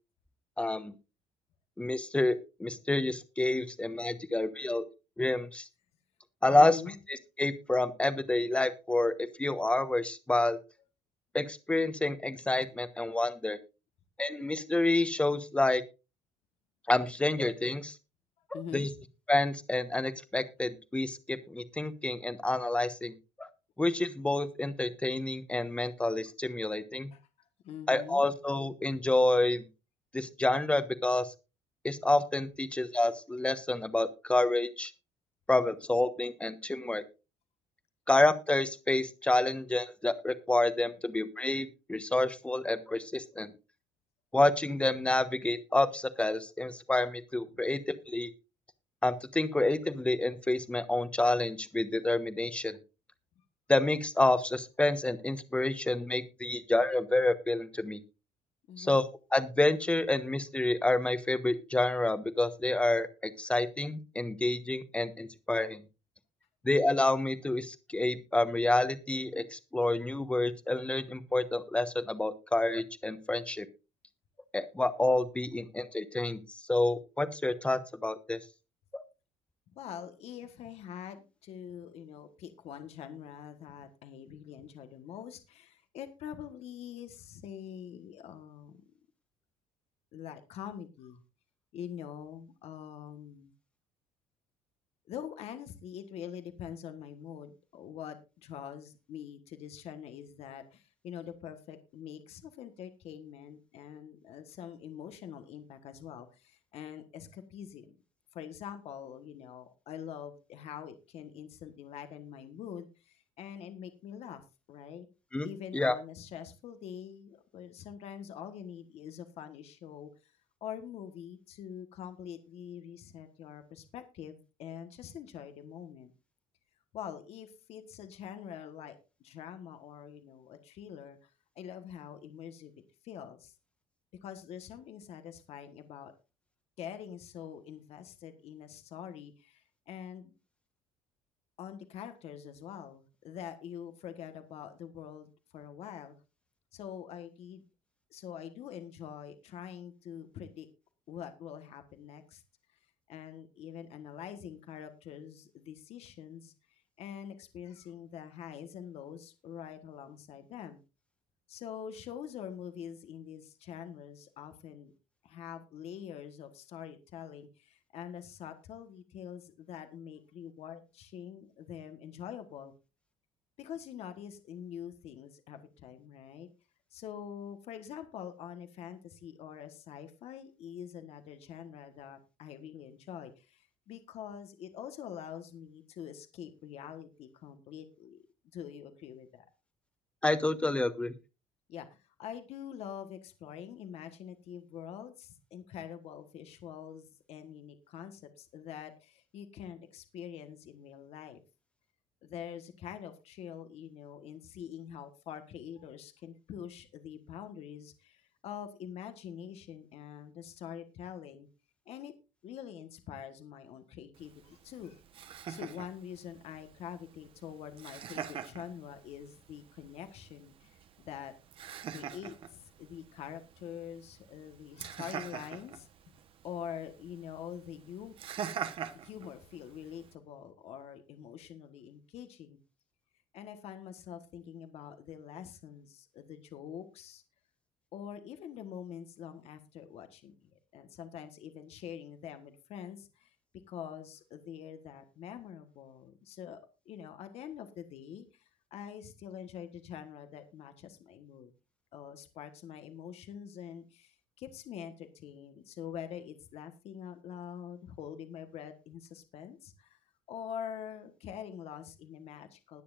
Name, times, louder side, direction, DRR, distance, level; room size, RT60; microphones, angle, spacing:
voice 1, 0.6-0.9 1.8-4.8 5.2-5.7 6.4-6.8 7.1-10.6 11.3-13.6 14.2-15.8 16.9-18.0 18.5-18.9 19.3-23.5 23.8-27.1 27.9-29.6 30.1-31.3 31.8-34.9 35.5-37.0 38.1-43.5 44.3-48.3 49.0-52.8 53.7-58.0 58.8-59.1 59.3-65.8 66.6-73.6 74.5-78.4 78.9-79.0 115.3-115.5 115.7-115.9 190.2-191.1, left 2 dB, 10° left, 11 dB, 1.1 m, -28 dB
voice 2, 6.5-6.9 18.5-18.9 27.1-27.3 27.6-28.3 47.5-47.7 58.7-59.0 79.7-88.8 90.1-91.2 91.7-93.5 95.0-107.9 108.3-115.1 115.4-126.1 126.9-132.7 133.0-133.5 134.2-136.1 136.8-140.3 141.6-145.3 145.5-146.1 146.7-147.6 148.1-150.7 151.1-152.4 153.1-156.5 157.0-160.8 161.5-164.9 165.2-172.7 173.6-176.5 176.9-188.2 188.5-189.5 191.7-201.4 202.2-211.5 211.9-212.1 212.4-215.0 215.5-221.3 221.9-226.1 226.4-228.1 229.0-232.6 233.3-237.2 237.9-243.3 243.7-246.6 246.8-251.5 251.9-260.0 260.3-262.8, left 9 dB, 65° left, 8 dB, 1.4 m, -45 dB
Laughter, 214.1-230.1, right 8 dB, 50° right, 1.2 m, -45 dB
20.5 x 7.0 x 2.5 m, 0.28 s
cardioid pair, 105°, 12 cm